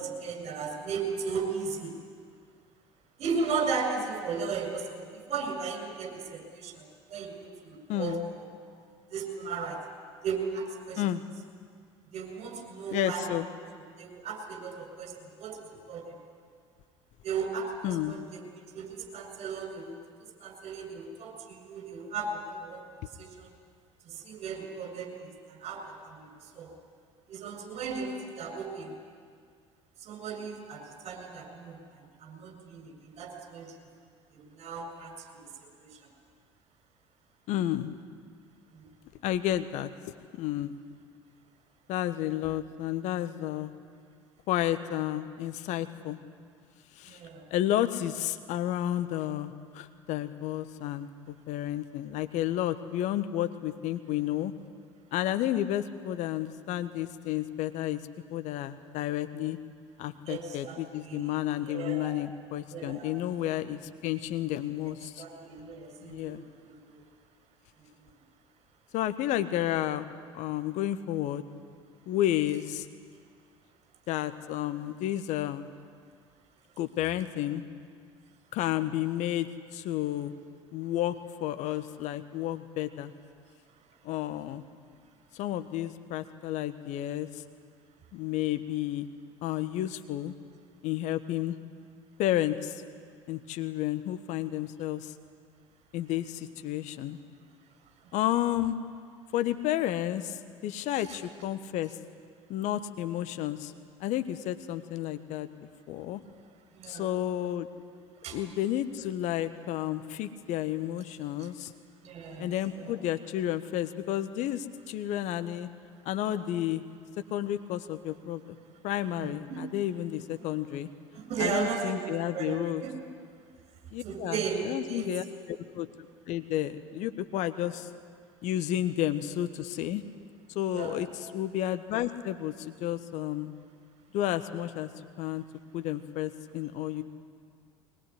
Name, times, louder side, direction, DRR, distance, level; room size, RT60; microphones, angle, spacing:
voice 1, 0.0-1.9 3.2-8.7 9.1-9.8 10.2-11.0 12.1-13.3 14.0-15.6 15.9-16.2 17.2-18.5 18.7-20.0 20.4-22.8 23.2-23.5 24.1-26.7 27.3-28.9 30.0-31.8 32.2-33.7 34.3-35.4 35.8-36.0 38.7-38.8 47.1-47.5 60.3-62.1 62.7-63.4 65.2-66.7 84.3-84.5 101.1-101.2 106.8-107.1 108.2-108.4 111.4-111.5 112.0-112.5 112.8-112.9 119.2-119.6 121.1-122.9 124.0-125.1 130.7-131.0, right 5 dB, 45° right, 3 dB, 7.1 m, -36 dB
voice 2, 7.9-8.2 11.0-11.2 12.9-13.5 17.8-18.3 37.5-38.0 39.2-39.9 40.3-40.8 41.9-43.7 44.5-46.2 47.0-47.2 47.5-54.5 55.1-58.0 58.3-59.6 60.0-65.2 66.0-66.4 68.9-70.1 70.3-71.4 72.1-72.9 74.1-75.6 76.8-77.6 78.5-80.3 80.7-83.1 84.0-84.6 85.3-87.4 88.1-89.1 89.4-90.3 90.8-91.6 92.2-92.8 93.3-95.1 95.9-97.2 98.1-98.8 99.3-101.9 102.5-103.7 104.0-105.5 105.9-106.2 106.9-107.7 108.3-111.7 112.4-115.7 116.0-116.8 117.3-118.6 118.8-120.9 121.4-122.8 123.9-125.2 125.7-125.9 126.3-127.9 128.4-130.0 130.5-133.5 134.1-134.9 135.2-135.4 135.7-137.0, left 12 dB, 55° left, 10 dB, 1.2 m, -31 dB
22.0 x 21.0 x 9.9 m, 2.1 s
figure-of-eight pair, 60°, 15 cm